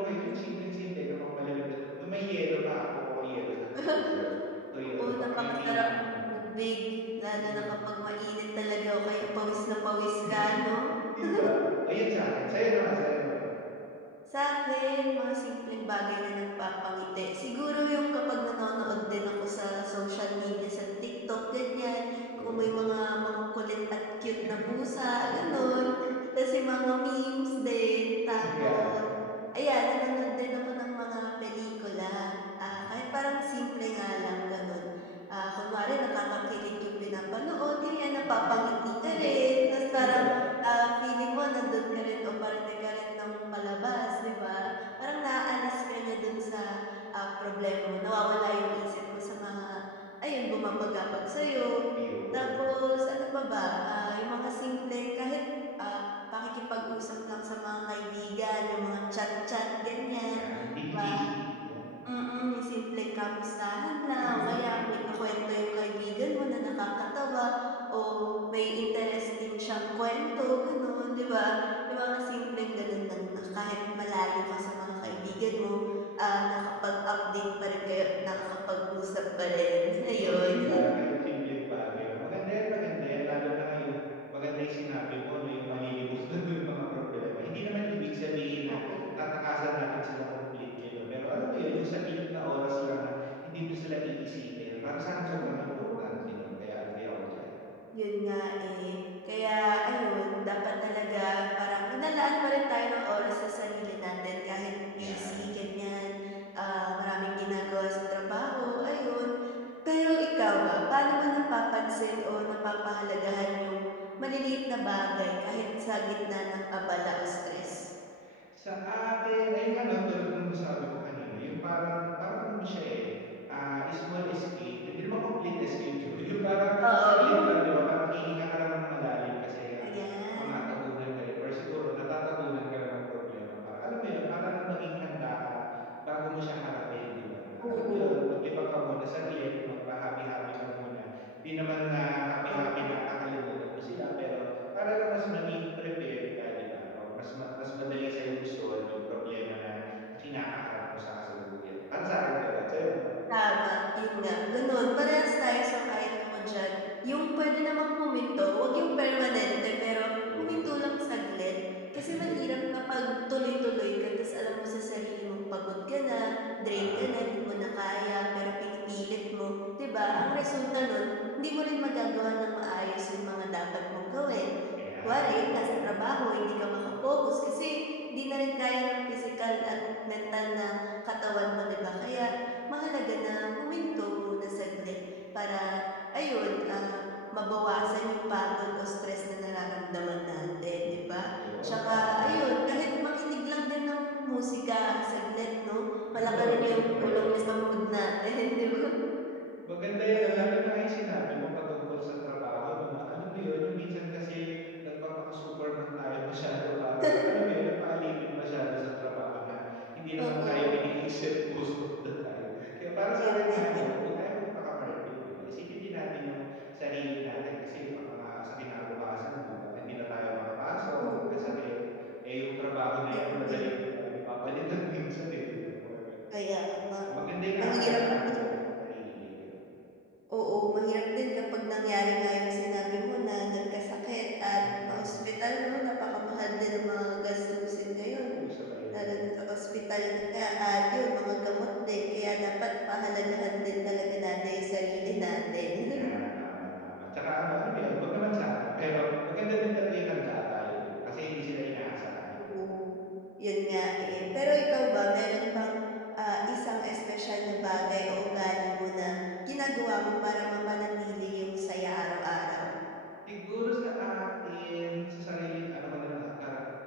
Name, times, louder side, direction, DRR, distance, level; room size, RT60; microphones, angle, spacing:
voice 1, 0.0-3.5 4.1-4.3 4.7-6.4 7.4-7.8 10.2-10.3 11.2-13.5 22.3-22.6 24.5-24.6 25.7-25.9 28.4-29.1 32.7-32.9 39.1-39.3 39.9-40.4 52.0-52.5 60.3-61.9 64.2-64.5 80.2-84.0 84.3-97.5 105.0-105.5 118.2-129.9 130.3-153.2 160.3-160.7 161.9-162.4 166.7-167.1 170.1-170.2 174.8-175.9 191.4-192.4 196.1-197.3 199.6-211.7 212.0-226.4 227.1-229.5 234.6-235.0 238.3-239.0 245.9-252.4 263.3-266.6, equal, 30° right, -7 dB, 0.8 m, -34 dB
voice 2, 3.7-4.1 4.8-10.9 11.2-11.5 14.3-25.9 26.4-29.0 29.5-32.3 32.6-34.9 35.3-40.3 40.6-49.8 50.2-51.9 52.3-55.4 55.8-56.0 56.3-61.2 62.0-81.0 88.7-89.2 95.4-96.2 97.9-99.0 99.2-104.7 105.0-109.6 109.9-113.9 114.2-117.9 126.8-127.6 129.8-130.7 137.6-138.2 142.4-142.9 153.3-160.1 160.4-161.5 161.9-169.5 169.8-171.1 171.4-174.5 175.0-177.8 178.1-179.8 180.1-182.3 182.7-185.0 185.3-185.8 186.1-187.0 187.3-195.9 196.1-199.0 200.1-200.5 207.0-207.2 210.2-210.8 213.1-214.0 221.0-221.7 223.1-223.8 226.3-227.1 227.6-228.6 230.3-238.4 238.9-246.1 252.4-253.0 253.4-255.8 256.2-259.2 259.5-262.7, equal, 15° right, -3 dB, 0.4 m, -31 dB
3.5 x 2.0 x 4.3 m, 2.8 s
head